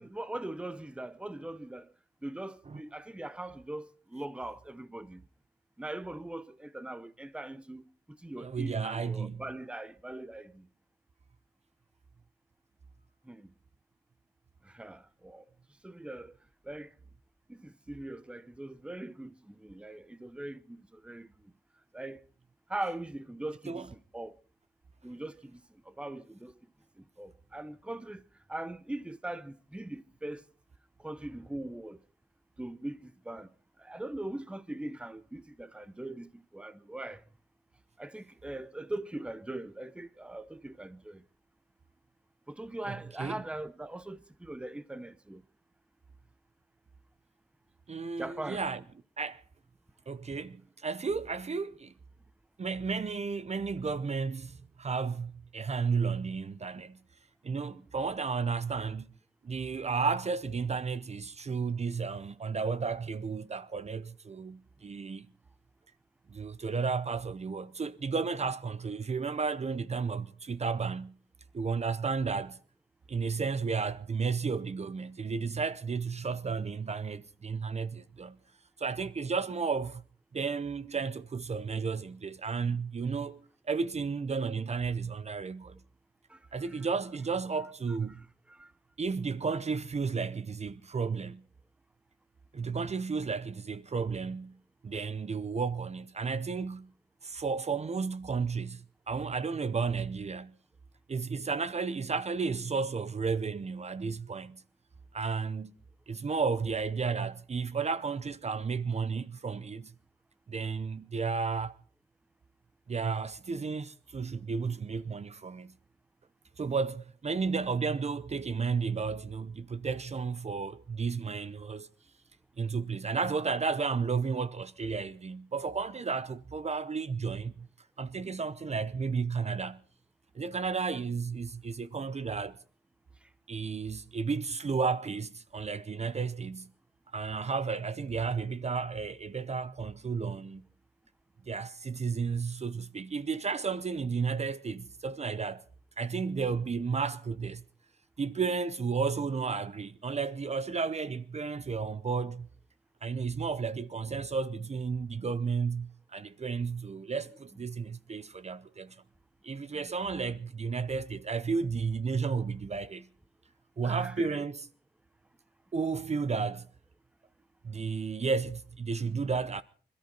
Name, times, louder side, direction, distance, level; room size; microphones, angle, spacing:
voice 1, 0.0-1.9 2.2-5.2 5.8-7.8 8.2-10.7 13.2-13.5 14.6-15.5 15.8-16.4 16.6-16.9 17.5-21.5 21.9-22.2 22.7-24.4 25.0-26.6 27.0-28.2 28.5-30.4 31.0-32.0 32.6-33.5 33.8-37.2 38.0-41.2 42.5-45.4 48.2-48.6 57.7-57.9 86.3-86.9 88.1-88.2 88.5-88.7 133.2-133.3 159.7-159.9 163.8-164.4, right 1 dB, 5° right, 0.8 m, -41 dB
voice 2, 8.4-9.4 23.7-23.9 42.9-43.4 47.9-48.8 49.2-49.4 50.1-51.9 52.6-57.0 57.4-59.1 59.4-65.3 66.3-71.1 71.5-72.6 73.1-78.4 78.8-80.0 80.3-85.8 86.5-88.2 89.0-91.4 92.5-94.6 94.8-96.9 97.2-100.5 101.1-104.6 105.1-105.7 106.1-109.9 110.5-111.8 112.9-115.7 116.6-121.9 122.6-127.7 128.0-129.8 130.3-132.6 133.5-136.7 137.1-140.6 141.5-145.6 146.0-147.6 148.2-152.5 153.0-159.0 159.4-163.1 163.8-164.6 165.7-166.7 167.6-169.6, right 5 dB, 40° right, 0.7 m, -33 dB
26.5 x 13.5 x 3.9 m
wide cardioid pair, 140°, 18 cm